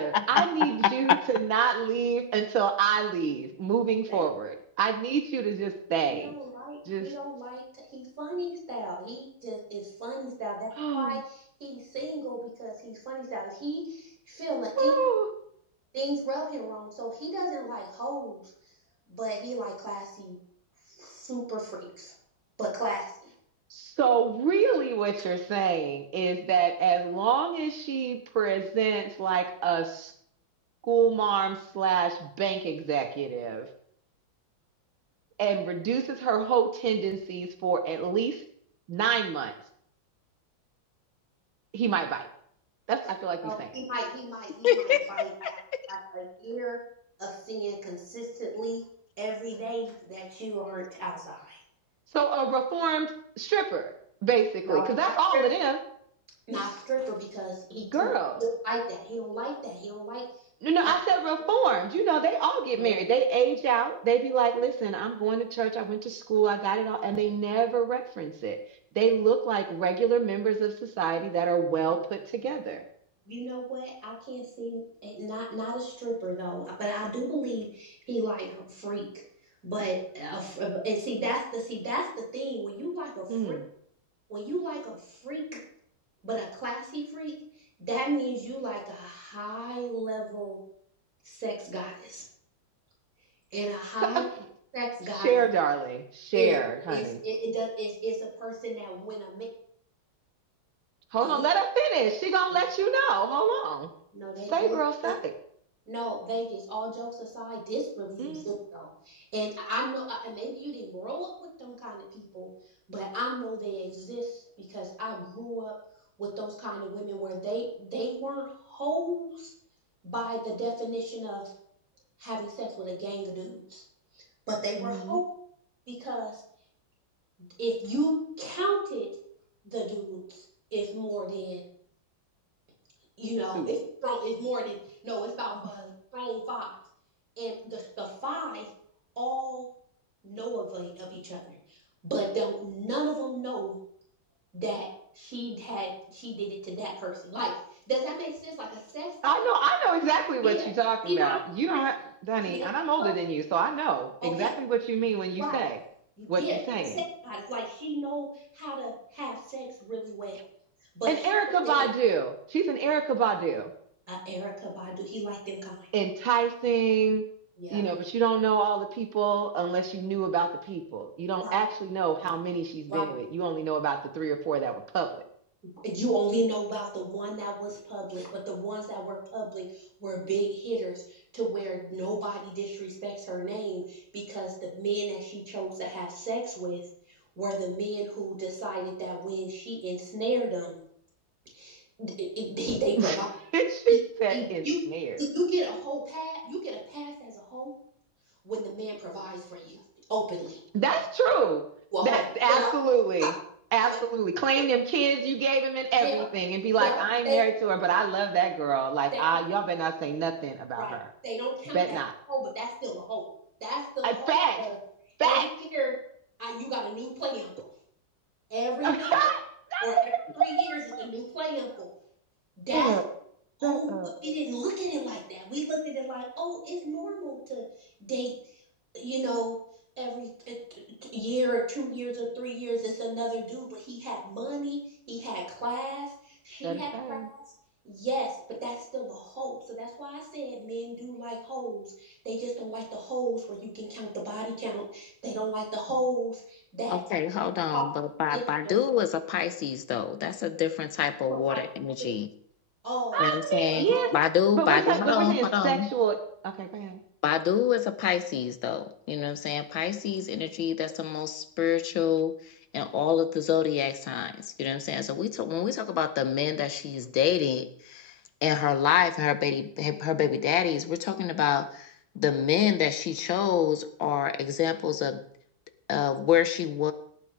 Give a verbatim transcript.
I need you to not leave until I leave moving forward. I need you to just we stay. don't like we Just don't like to, he's funny style. He just is funny style. That's why he's single because he's funny style. He feel like he things rub him wrong, so he doesn't like hoes, but he like classy, super freaks, but classy. So really what you're saying is that as long as she presents like a school mom slash bank executive and reduces her hoe tendencies for at least nine months, he might bite. That's what I feel like you're Oh, saying. he might, he might, he might bite after a year of seeing consistently every day that you aren't outside. So a reformed stripper, basically, No, because that's all it is. not stripper because he Girl. don't like that. He don't like that. He don't like. No, no, I said reformed. You know, they all get married. They age out. They be like, listen, I'm going to church. I went to school. I got it all. And they never reference it. They look like regular members of society that are well put together. You know what? I can't see it. Not not a stripper though, but I do believe he like a freak. But uh, f- and see that's the see that's the thing when you like a freak Mm. when you like a freak, but a classy freak, that means you like a high level sex goddess. And a high sex goddess Share, darling. is Share, is honey. it, it does it's, it's a person that when a man Hold on. Let her finish. She gonna let you know. Hold on. no they Say, girl, say. No, Vegas, all jokes aside, this really Mm. exists though. And I know, and maybe you didn't grow up with them kind of people, but I know they exist because I grew up with those kind of women where they they weren't hoes by the definition of having sex with a gang of dudes, but they were Mhm. hoes because if you counted the dudes, it's more than you know, Two. it's strong. It's more than no. It's about uh, strong five, and the the five all know of e- of each other, but don't, none of them know that she had she did it to that person. Like, does that make sense? Like a sex? I know, I know exactly what Yeah, you're talking you know, about. You don't have, Danny, yeah. and I'm older than you, so I know Okay, exactly what you mean when you right. say what you're Yeah, saying. sex goddess. Like she know how to have sex really well, but And she Erykah didn't. Badu, she's an Erykah Badu. Uh, Erykah Badu, he like them kind. Enticing, you Yeah, know, but you don't know all the people unless you knew about the people. You don't right, actually know how many she's been right. with. You only know about the three or four that were public. You only know about the one that was public, but the ones that were public were big hitters to where nobody disrespects her name because the men that she chose to have sex with were the men who decided that when she ensnared them, it, it, they, they provide. She said You, ensnared. you get a whole pass. You get a pass as a whole when the man provides for you openly. That's true. Well, That's absolutely, absolutely. Claim them kids you gave him and yeah, everything and be like, yeah, I ain't they, married to her, but I love that girl. Like, they, I, y'all better not say nothing about right. her. They don't count Bet that not. hoe, but that's still a hoe. That's still a hoe. Fact. Fact. Every year, uh, you got a new play uncle. Every year, or every three years, it's a new play uncle. That's oh, but we didn't look at it like that. We looked at it like, oh, it's normal to date, you know, every uh, t- t- year or two years or three years, it's another dude. But he had money, he had class, she That's had fine. class. Yes, but that's still a hoe. So that's why I said men do like hoes. They just don't like the hoes where you can count the body count. They don't like the hoes that Okay, hold on. But Ba- talk different. Badu was a Pisces, though. That's a different type of water energy. Oh, You know what I'm saying? Yes, Badu, but we're, Badu, talking, hold but we're on, saying hold on. sexual. Okay, go ahead. Badu is a Pisces, though. You know what I'm saying? Pisces energy, that's the most spiritual in all of the zodiac signs. You know what I'm saying? So we talk, when we talk about the men that she's dating in her life and her baby, her baby daddies, we're talking about the men that she chose are examples of, of where she was.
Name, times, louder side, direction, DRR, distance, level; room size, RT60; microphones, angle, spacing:
voice 1, 0.0-6.3 6.9-7.1 10.8-11.2 14.8-15.3 23.7-30.1 30.8-33.7 35.4-38.4 38.9-39.6 41.7-42.3 42.9-43.7 52.1-53.9 54.2-55.8 57.9-58.4 60.6-68.6 69.0-72.8 83.3-83.6 94.0-94.3 95.1-97.2 101.1-103.9 104.5-105.3 108.2-108.5 124.8-125.2 133.5-133.7 149.2-152.0 152.2-155.8 156.3-156.9 161.1-163.7 165.9-167.2 167.7-175.2 193.0-193.2 193.5-194.6 194.9-195.2 200.7-201.6 202.0-203.3 203.7-211.1 211.7-212.1 214.0-214.7 215.2-215.5 218.8-219.9 220.4-221.1 222.7-223.0 223.6-224.1 236.6-237.3 253.1-254.1 254.5-257.0, right 7 dB, 90° right, 7 dB, 1.8 m, -26 dB
voice 2, 6.1-14.9 15.9-18.4 19.1-20.4 20.9-22.1 22.6-23.3 43.4-45.6 45.9-46.8 47.2-48.8 49.2-51.6 54.6-54.8 55.3-55.4 56.5-58.1 58.6-60.2 60.8-60.9 62.8-62.9 73.3-79.1 79.6-83.6 84.3-85.6 86.2-87.3 87.8-90.6 91.2-92.2 93.5-94.2 94.7-95.4 96.3-96.6 96.9-99.5 101.2-101.4 104.1-104.8 105.0-105.1 105.9-112.5 112.9-115.7 116.2-119.5 120.0-121.5 122.2-123.8 124.1-125.2 125.9-126.4 127.6-129.1 129.6-130.4 130.7-131.6 133.2-134.8 135.0-136.7 137.4-138.7 139.2-139.7 140.2-141.8 142.0-143.8 144.5-144.9 145.1-147.5 147.9-149.4 150.4-150.7 151.0-151.4 151.7-151.8 152.4-152.6 153.0-153.1 154.2-154.5 155.4-155.6 156.2-160.4 160.9-161.3 164.1-165.9 167.6-167.9 171.4-171.5 172.9-173.0 175.8-186.8 187.4-190.7 191.5-193.2 193.9-194.0 194.3-194.8 195.2-197.7 198.4-199.8 200.1-200.6 201.9-202.7 203.2-203.3 203.8-204.0 206.0-206.2 206.8-207.4 209.1-209.2 210.8-210.9 211.2-212.0 212.3-213.2 213.6-214.3 214.5-214.8 215.2-215.4 215.7-215.9 216.4-217.7 218.5-219.1 219.8-220.0 220.4-221.9 222.6-222.9 223.6-223.9 224.2-228.3 228.9-229.6 230.0-230.6 231.0-234.8 235.1-237.4 237.8-247.0 247.7-247.8 248.3-248.4 251.3-251.6 252.0-252.1 252.8-253.2 253.7-254.1, right 2 dB, 40° right, -2 dB, 8.1 m, -33 dB
voice 3, 44.6-45.5 246.9-252.3 253.2-253.8 254.1-255.9 257.2-262.3 262.7-268.1 268.4-271.9 272.2-275.2 275.9-276.9, left 10 dB, 80° left, 12 dB, 1.6 m, -27 dB
18.0 x 8.4 x 4.9 m, 0.64 s
omnidirectional pair, 2.2 m